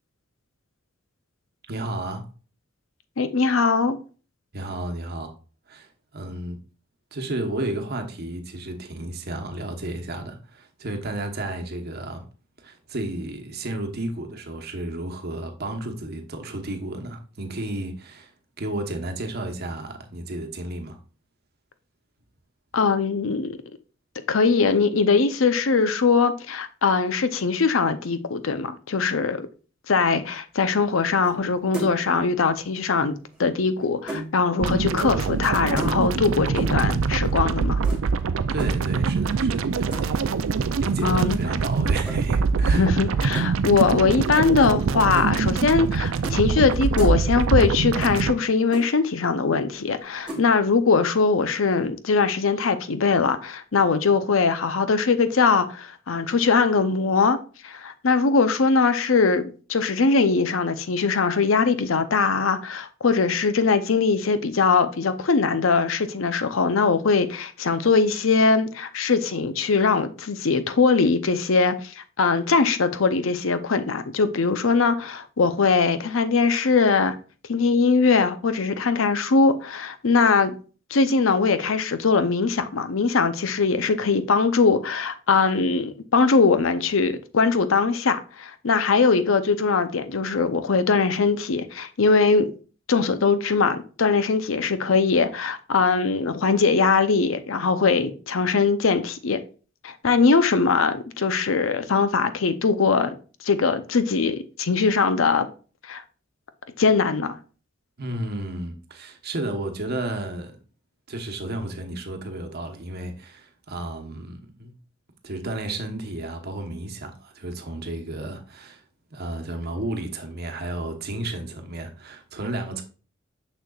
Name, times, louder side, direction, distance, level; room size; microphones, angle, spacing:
voice 1, 1.7-2.2 4.5-5.3 5.7-6.6 7.1-12.2 12.6-18.3 18.6-21.0 38.5-40.2 40.8-42.9 108.0-110.6 111.1-114.7 115.2-118.8 119.1-122.8, right 1 dB, 50° right, 1.0 m, -32 dB
voice 2, 3.2-4.0 22.7-23.6 24.3-29.5 29.9-33.1 33.4-37.8 41.0-41.4 42.7-57.4 57.6-77.2 77.5-80.6 80.9-92.5 92.9-99.4 99.8-103.1 103.4-105.5 105.9-106.0 106.8-107.4, left 4 dB, 75° left, 0.6 m, -21 dB
sound 1, 31.2-31.5 31.7-32.1 33.3-34.3 35.8-36.2 36.5-36.9 37.8-38.0 38.6-38.8 39.9-40.2 42.0-42.2 43.3-43.5 44.6-44.8 45.2-45.3 46.2-46.4 46.7-47.1 48.0-48.1 48.4-48.5 48.7-48.9 50.3-50.5, right 1 dB, 5° right, 1.6 m, -34 dB
sound 2, 34.6-48.3, right 5 dB, 75° right, 0.4 m, -24 dB
6.5 x 6.3 x 2.4 m
head